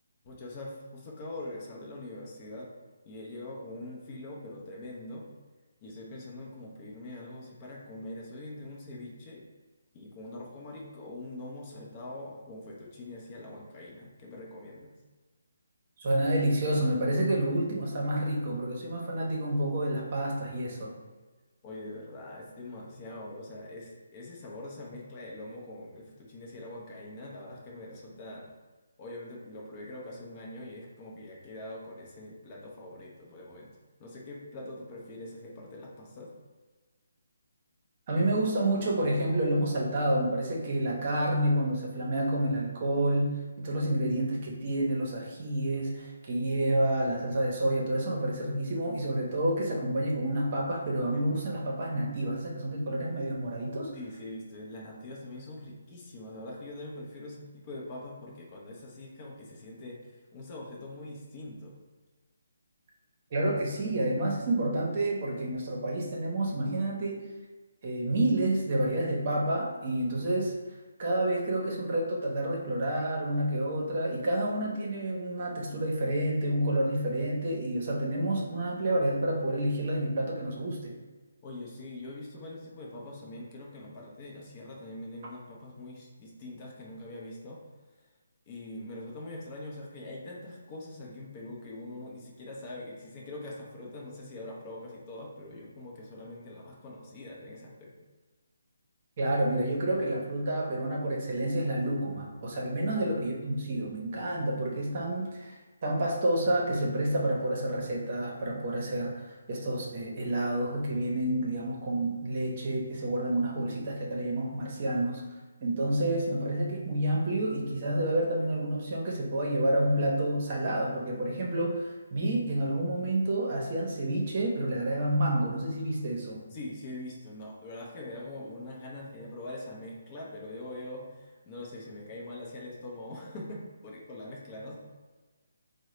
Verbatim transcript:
Pucha, o sea, justo acabo de regresar de la universidad y he llegado con un filo, pero tremendo. Y estoy pensando en como pedirme algo así para comer. Estoy entre un ceviche y con un arroz con marisco o un lomo saltado con fettuccine así a la huancaína. ¿Qué me recomiendas? Suena delicioso. Me parece que lo último está más rico porque soy más fanático un poco de las pastas y eso. Oye, de verdad, es demasiado. O sea, es, ese sabor, esa mezcla de lomo con el fettuccine así a la huancaína, la verdad es que me resulta. Obviamente lo probé creo que hace un año y es como que ya he quedado con ese plato favorito por el momento. No sé qué plato tú prefieres así aparte de las pastas. A mí me gusta mucho, por ejemplo, el lomo saltado. Me parece que la carne, cuando se flamea con el alcohol y todos los ingredientes que tiene, los ajíes que lleva, la salsa de soya, todo eso me parece riquísimo y sobre todo que se acompañe con unas papas, pero a mí me gustan las papas nativas, esas que son de colores medio moraditos. Sí, sí, he visto. Las nativas también son riquísimas. La verdad es que yo también prefiero ese tipo de papas porque cuando es así es como que se siente un saborcito muy distinto. Claro que sí, además es importante porque en nuestro país tenemos, imagínate, eh, miles de variedades de papa y entonces cada vez creo que es un reto tratar de explorar una que otra y cada una tiene una textura diferente, un color diferente y o sea, tenemos una amplia variedad para poder elegirla en el plato que nos guste. Oye, sí, yo he visto varios tipos de papas también. Creo que en la parte de la sierra también venden unas papas muy distintas que nunca había visto. Y me resulta muy extraño, o sea, que hay tantas cosas aquí en Perú que uno no- ni siquiera sabe que existen. Creo que hasta frutas, no sé si habrás probado casi todas, pero yo como que solamente las más conocidas en ese aspecto. Claro, mira, yo creo que la fruta peruana por excelencia es la lúcuma, o sea, al menos de lo que yo consigo, me encanta porque es tan, tan pastosa que se presta para poder hacer recetas, para poder hacer estos eh, helados que vienen, digamos, con leche, que se guardan en unas bolsitas que acá le llamamos marcianos. Entonces, me parece que es muy amplio y quizás debe haber también alguna opción que se pueda llevar a un plato salado, porque, por ejemplo, vi que en algún momento hacían ceviche, pero le agregaban mango, no sé si viste eso. Sí, sí he visto, no, de verdad es que me da como unas ganas de probar esa mezcla, pero digo yo, no sé si me cae mal hacia el estómago por, por la mezcla, ¿no?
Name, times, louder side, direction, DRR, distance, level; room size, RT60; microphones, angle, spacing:
voice 1, 0.2-2.7 3.0-5.3 5.8-9.4 9.9-14.9 21.6-28.5 29.0-36.3 53.9-61.7 81.4-87.6 88.0-88.1 88.5-97.9 102.9-103.2 126.5-134.8, left 1 dB, 30° left, -2 dB, 0.7 m, -43 dB
voice 2, 16.0-20.9 38.1-53.9 63.3-67.2 67.8-70.5 71.0-81.0 99.2-105.5 105.8-115.2 115.6-126.4, right 1 dB, 40° right, -2 dB, 0.7 m, -29 dB
3.7 x 2.1 x 3.1 m, 1.3 s
figure-of-eight pair, 150°, 0 cm